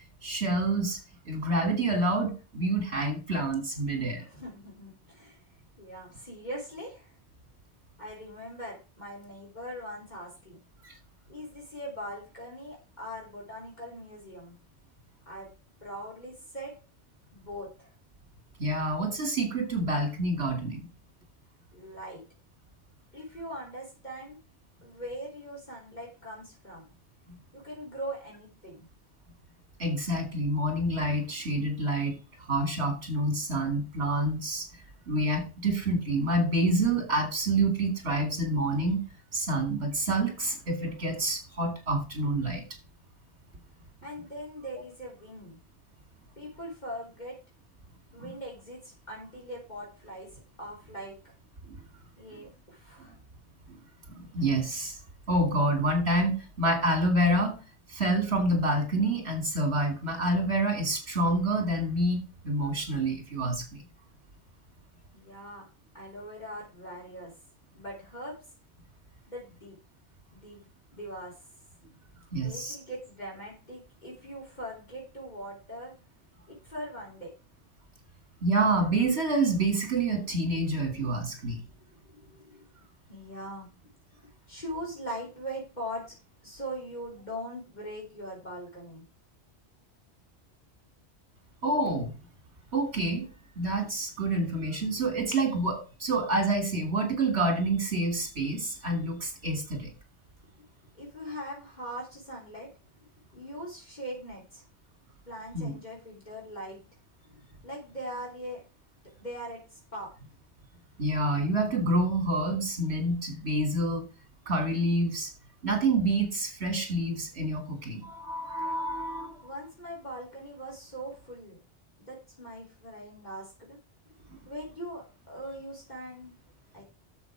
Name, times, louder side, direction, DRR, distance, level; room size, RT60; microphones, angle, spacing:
voice 1, 0.2-1.0 1.3-4.3 10.8-10.9 18.6-20.8 27.3-27.4 29.8-32.2 32.5-34.7 35.1-39.0 39.3-42.6 48.2-48.3 52.3-52.4 53.7-53.8 54.1-55.0 55.3-57.6 57.9-63.9 72.3-72.8 78.4-81.6 91.6-92.1 92.7-93.3 93.6-99.9 105.5-105.7 111.0-114.1 114.5-115.3 115.6-119.4 124.3-124.4, right 2 dB, 70° right, 6 dB, 3.0 m, -28 dB
voice 2, 4.3-5.4 5.8-7.1 8.0-10.6 11.3-14.6 15.3-15.5 15.8-16.8 17.3-17.9 21.7-22.2 23.1-24.4 24.8-26.9 27.5-28.9 44.0-45.6 46.4-47.4 48.1-51.3 52.2-53.2 65.1-65.7 65.9-67.3 67.7-68.4 69.3-69.8 70.3-70.7 70.9-71.4 72.4-75.9 76.5-77.3 81.4-82.7 83.1-83.7 84.2-86.0 86.4-89.0 101.0-102.7 103.3-104.6 105.3-106.8 107.6-108.6 109.2-110.1 119.4-121.6 122.0-123.8 124.4-126.3 126.7-126.8, equal, 40° left, -3 dB, 3.7 m, -41 dB
10.5 x 6.8 x 4.8 m, 0.33 s
omnidirectional pair, 1.1 m